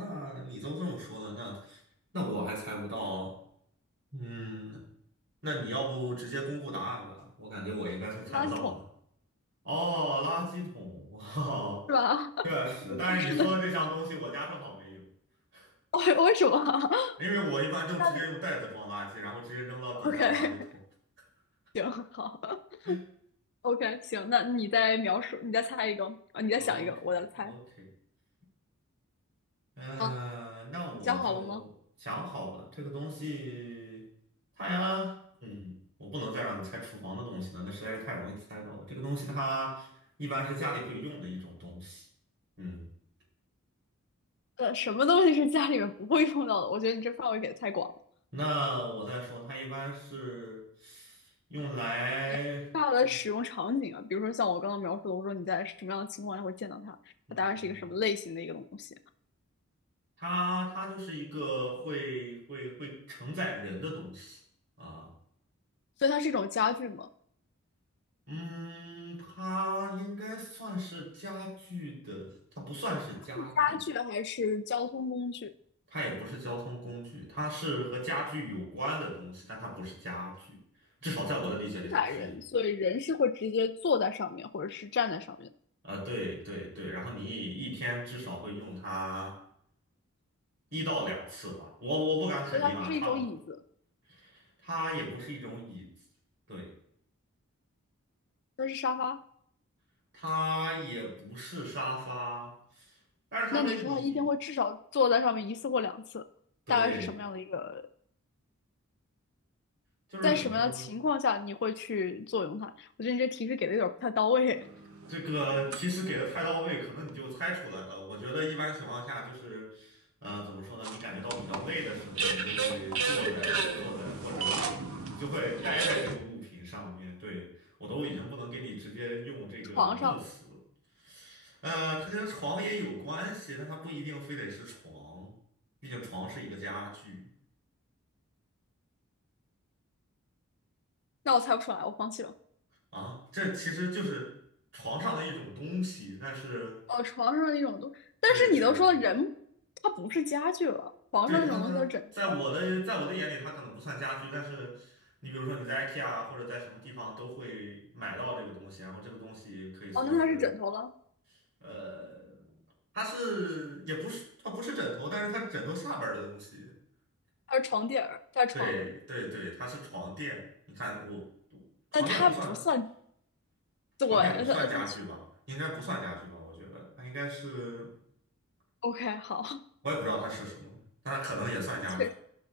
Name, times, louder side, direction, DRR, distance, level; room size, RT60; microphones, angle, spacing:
voice 1, 0.0-1.8 2.1-3.3 4.1-4.8 5.4-8.8 9.6-11.8 12.4-15.1 15.5-15.7 17.2-20.6 22.8-23.0 26.6-26.9 27.4-27.9 29.8-31.7 32.0-34.1 34.6-35.2 35.4-35.7 36.0-39.9 40.2-42.0 42.6-42.9 48.3-51.2 51.5-52.7 57.3-57.9 60.2-64.4 64.8-65.1 68.3-73.8 75.9-80.6 81.0-82.3 85.8-89.3 90.7-93.3 94.2-94.3 94.6-95.9 96.5-96.7 100.1-102.5 103.3-104.3 106.7-107.1 110.1-110.9 115.1-127.5 127.8-130.2 131.0-135.3 135.8-137.3 142.9-144.3 144.7-146.8 148.3-148.9 151.3-154.9 155.2-160.5 161.6-162.4 162.9-166.7 168.5-171.3 172.0-172.6 174.1-177.9 179.8-182.0, equal, 55° right, -3 dB, 3.7 m, -36 dB
voice 2, 8.3-8.7 11.9-12.4 12.9-13.5 15.9-17.2 18.0-18.2 20.0-20.6 21.7-22.6 22.8-23.0 23.6-27.5 30.0-30.2 31.1-31.6 44.6-47.9 52.7-57.0 57.3-58.9 66.0-67.1 73.4-75.5 81.9-85.5 92.5-93.6 98.6-99.2 103.5-106.2 106.7-107.8 110.2-112.7 113.0-114.6 129.8-130.2 141.3-142.3 146.9-147.9 148.2-149.3 149.8-152.0 152.3-152.4 159.9-160.9 167.5-168.8 171.9-172.8 174.0-174.8 178.8-179.6 182.0-182.1, left 5 dB, 50° left, 11 dB, 0.4 m, -29 dB
sound 1, 114.5-116.2 116.9-117.0 120.8-126.2, right 4 dB, 90° right, 0.9 m, -34 dB
15.5 x 5.8 x 2.5 m, 0.66 s
head